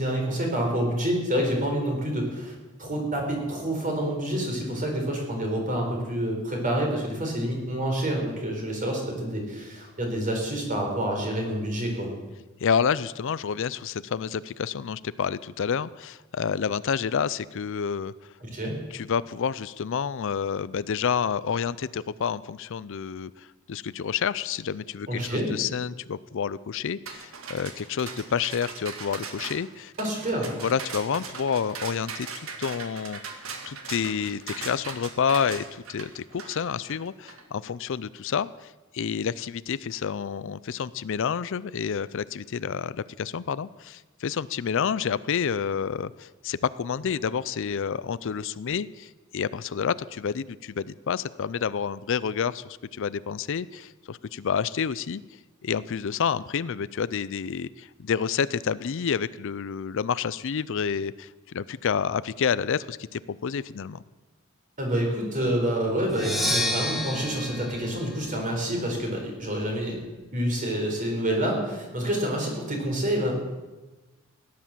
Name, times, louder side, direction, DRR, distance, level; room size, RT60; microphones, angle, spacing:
voice 1, 0.0-12.1 18.4-18.8 25.1-25.5 30.0-30.5 64.8-70.0 70.3-73.3, right 1 dB, 40° right, 1 dB, 4.3 m, -28 dB
voice 2, 12.6-18.1 18.9-29.9 30.5-55.2 55.6-64.0, left 7 dB, 65° left, 18 dB, 0.5 m, -29 dB
sound 1, 27.1-37.4, right 5 dB, 75° right, 1.8 m, -39 dB
Percussion, 66.1-69.9, left 1 dB, ahead, 2.0 m, -31 dB
17.0 x 10.5 x 7.4 m, 1.2 s
head